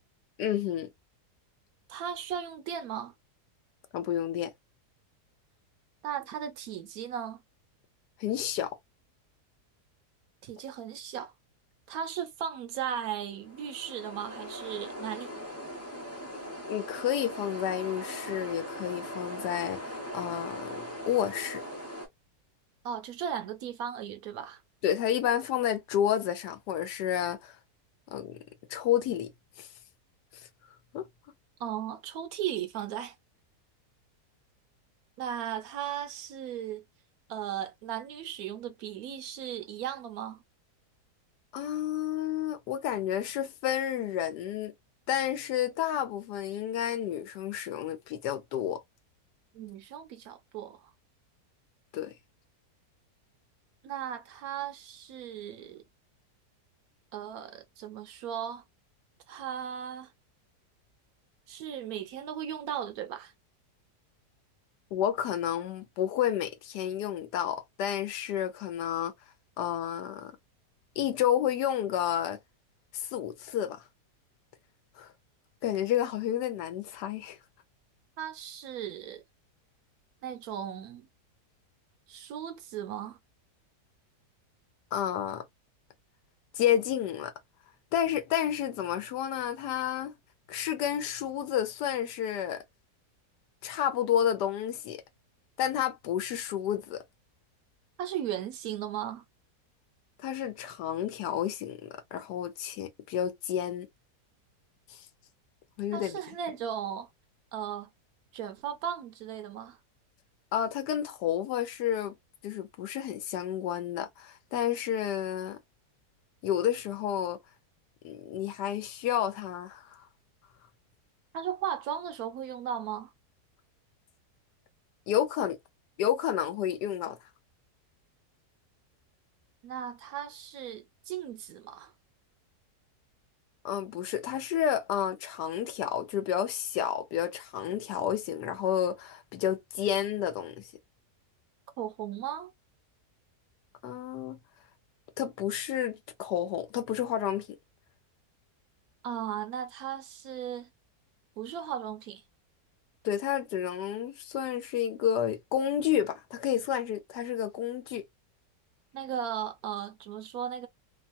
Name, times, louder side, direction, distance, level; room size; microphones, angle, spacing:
voice 1, 0.4-0.9 3.9-4.5 8.2-8.8 16.7-21.6 24.8-27.6 28.1-28.4 28.7-29.3 29.6-29.7 30.3-30.5 30.9-31.1 41.5-44.7 45.1-48.8 51.9-52.1 64.9-69.1 69.6-70.3 71.0-72.4 72.9-73.8 75.0-75.1 75.6-77.4 84.9-85.4 86.5-87.3 87.9-90.2 90.5-92.6 93.6-95.0 95.6-97.0 100.2-103.9 104.9-105.0 105.8-106.2 110.5-112.1 112.4-115.6 116.4-117.4 118.0-120.1 125.1-125.6 126.0-127.2 133.6-140.7 143.8-144.4 145.2-147.5 153.0-158.0, left 10 dB, 90° left, 1.2 m, -30 dB
voice 2, 1.9-3.1 6.0-7.4 10.4-11.3 11.9-15.3 22.8-24.6 31.6-33.1 35.2-36.8 37.3-40.4 49.5-50.9 53.8-55.8 57.1-58.6 59.3-60.1 61.5-63.3 78.2-79.2 80.2-81.1 82.1-83.2 98.0-99.2 105.9-107.1 107.5-107.9 108.3-109.8 121.3-123.1 129.6-131.9 141.8-142.5 149.0-150.7 151.4-152.2 158.9-160.7, right 9 dB, 70° right, 1.0 m, -36 dB
sound 1, 13.4-22.1, equal, 15° left, 0.5 m, -40 dB
3.0 x 2.3 x 2.4 m
omnidirectional pair, 1.8 m